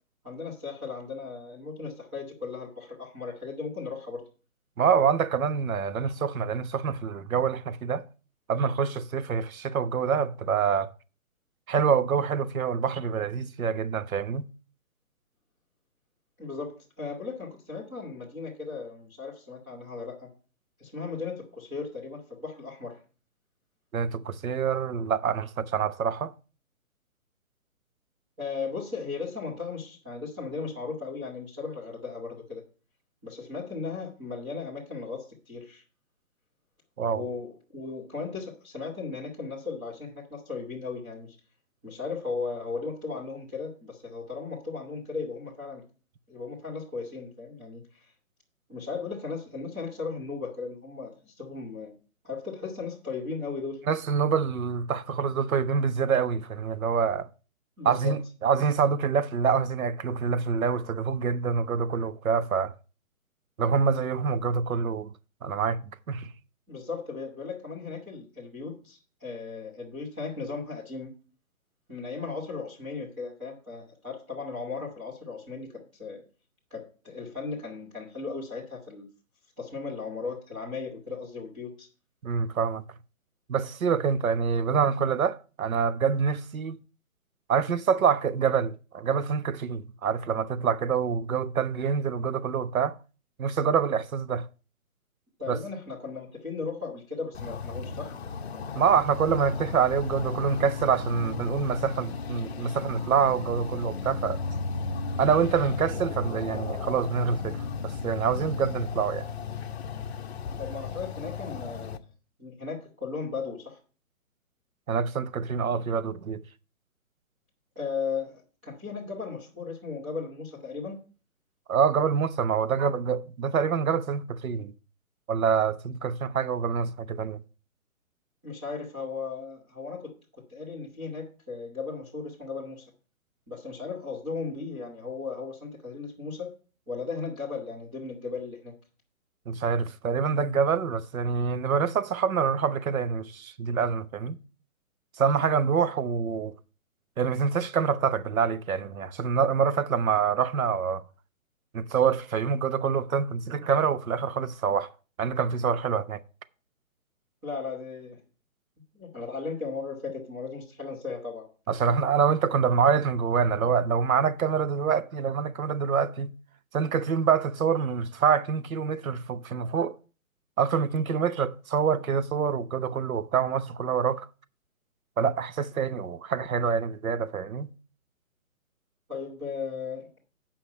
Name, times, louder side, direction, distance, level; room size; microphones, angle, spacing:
voice 1, 0.2-4.2 16.4-20.2 20.8-22.9 28.4-32.6 33.2-35.8 37.1-41.4 41.8-45.8 46.3-48.1 48.7-51.9 52.2-53.8 57.8-58.1 66.7-71.1 71.9-75.7 76.0-76.2 76.7-79.1 79.6-81.9 95.4-98.1 110.5-112.0 112.4-113.8 117.8-121.0 128.4-130.0 130.5-132.8 133.5-136.5 136.9-138.7 157.4-158.2 158.9-161.4 179.1-180.1, left 4 dB, 5° right, 0.6 m, -36 dB
voice 2, 4.8-8.0 8.5-10.9 11.7-14.4 23.9-26.3 37.0-37.2 53.9-57.3 57.8-62.7 63.6-65.1 65.4-65.8 66.1-66.3 82.2-82.8 83.5-86.8 87.5-92.9 93.4-94.5 95.5-95.6 98.8-104.4 105.2-109.3 114.9-116.4 121.7-124.7 125.3-127.4 139.5-144.4 145.2-146.5 147.2-151.0 151.7-154.9 155.2-156.2 161.7-166.3 166.7-169.9 170.6-174.3 175.2-177.7, right 6 dB, 75° right, 0.8 m, -26 dB
sound 1, 97.3-112.0, left 4 dB, 50° left, 0.8 m, -35 dB
8.5 x 5.8 x 5.4 m
hypercardioid pair, 160°, 42 cm